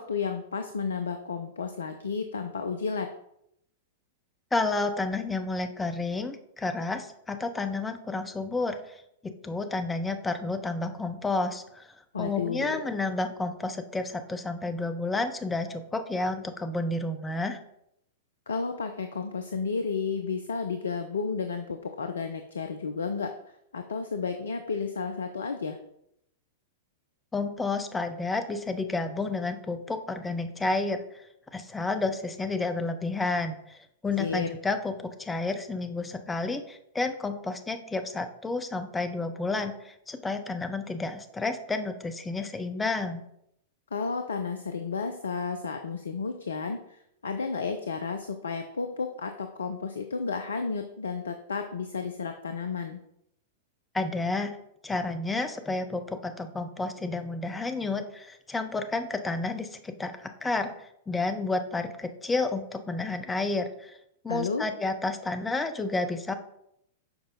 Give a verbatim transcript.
waktu yang pas menambah kompos lagi tanpa uji lab? Kalau tanahnya mulai kering, keras, atau tanaman kurang subur, itu tandanya perlu tambah kompos. Umumnya Waduh, menambah kompos setiap satu sampai dua bulan sudah cukup ya untuk kebun di rumah. kalau pakai kompos sendiri bisa digabung dengan pupuk organik cair juga nggak? Atau sebaiknya pilih salah satu aja? Kompos padat bisa digabung dengan pupuk organik cair, asal dosisnya tidak berlebihan. Gunakan Sip. juga pupuk cair seminggu sekali dan komposnya tiap satu sampai dua bulan supaya tanaman tidak stres dan nutrisinya seimbang. Kalau tanah sering basah saat musim hujan, ada nggak ya cara supaya pupuk atau kompos itu nggak hanyut dan tetap bisa diserap tanaman? Ada caranya supaya pupuk atau kompos tidak mudah hanyut, campurkan ke tanah di sekitar akar dan buat parit kecil untuk menahan air. Mulsa Lalu, di atas tanah juga bisa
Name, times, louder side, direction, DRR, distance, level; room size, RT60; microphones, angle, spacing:
voice 1, 0.0-3.1 12.1-13.0 18.5-23.3 23.7-25.8 34.2-34.5 43.9-53.0 64.3-64.7, left 5 dB, 70° left, 7 dB, 0.5 m, -32 dB
voice 2, 4.5-17.6 27.3-31.0 31.5-43.2 53.9-54.6 54.8-64.0 64.2-66.3, left 3 dB, 10° left, 7 dB, 0.7 m, -31 dB
7.1 x 5.0 x 3.9 m, 0.77 s
figure-of-eight pair, 95°, 0 cm